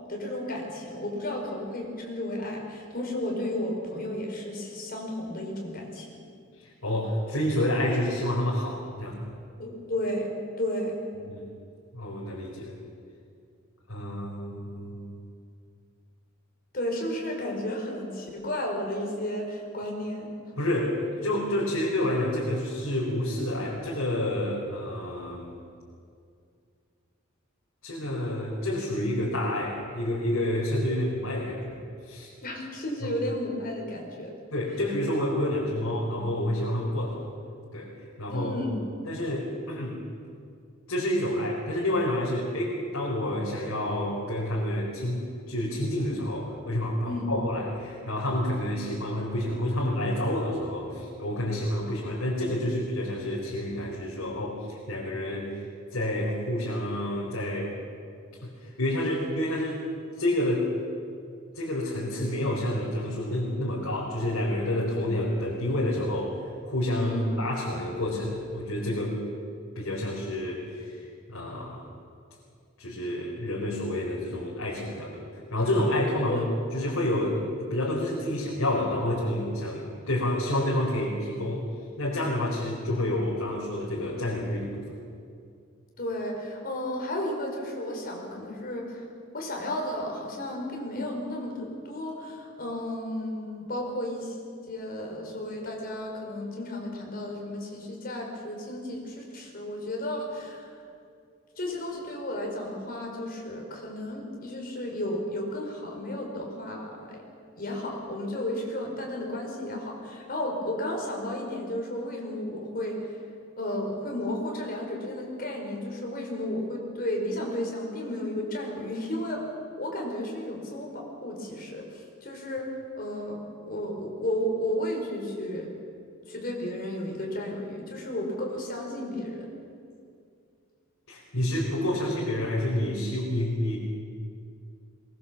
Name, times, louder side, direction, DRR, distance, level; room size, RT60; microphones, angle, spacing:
voice 1, 0.1-6.0 9.6-10.3 10.6-10.9 16.7-20.3 32.4-34.3 38.3-38.8 47.0-47.3 66.9-67.3 76.3-76.4 86.0-89.0 89.3-94.4 94.6-100.8 101.6-107.2 107.6-113.2 113.6-119.4 119.8-122.7 123.0-125.7 126.3-129.4, left 1 dB, 45° left, 0 dB, 5.2 m, -33 dB
voice 2, 6.6-9.2 11.2-11.5 11.9-12.8 13.9-15.1 20.6-25.5 27.8-32.3 33.0-33.1 34.5-37.2 37.7-37.9 38.2-38.6 39.1-40.0 40.9-55.7 55.9-57.7 58.4-59.8 60.2-60.7 61.5-69.2 69.7-71.8 72.8-76.4 76.7-81.7 82.0-84.9 131.1-133.8, left 1 dB, 80° left, -4 dB, 4.2 m, -29 dB
23.0 x 21.0 x 7.2 m, 2.3 s
head